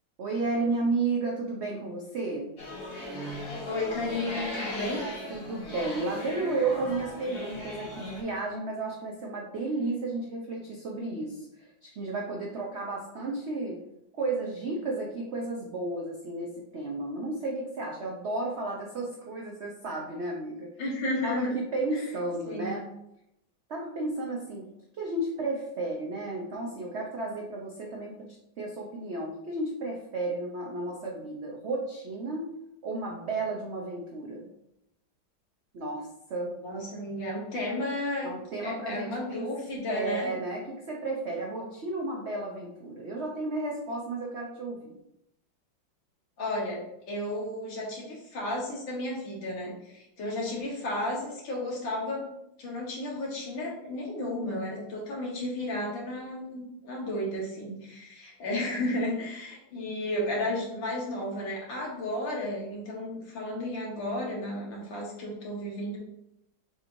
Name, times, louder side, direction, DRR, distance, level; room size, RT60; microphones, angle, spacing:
voice 1, 0.2-2.5 5.3-13.8 14.1-20.7 21.2-22.9 23.7-24.7 24.9-28.3 28.6-32.5 32.8-34.5 35.7-36.5 38.2-39.5 39.9-44.9, right 2 dB, 80° right, -1 dB, 0.6 m, -33 dB
sound 1, 2.6-8.2, left 1 dB, 35° left, 1.2 m, -38 dB
voice 2, 3.7-5.1 20.8-21.5 21.9-22.0 22.5-22.8 36.6-38.3 38.6-40.3 46.4-46.8 47.1-52.3 52.6-66.0, left 1 dB, 85° left, -3 dB, 2.1 m, -33 dB
6.6 x 3.0 x 2.6 m, 0.83 s
omnidirectional pair, 2.0 m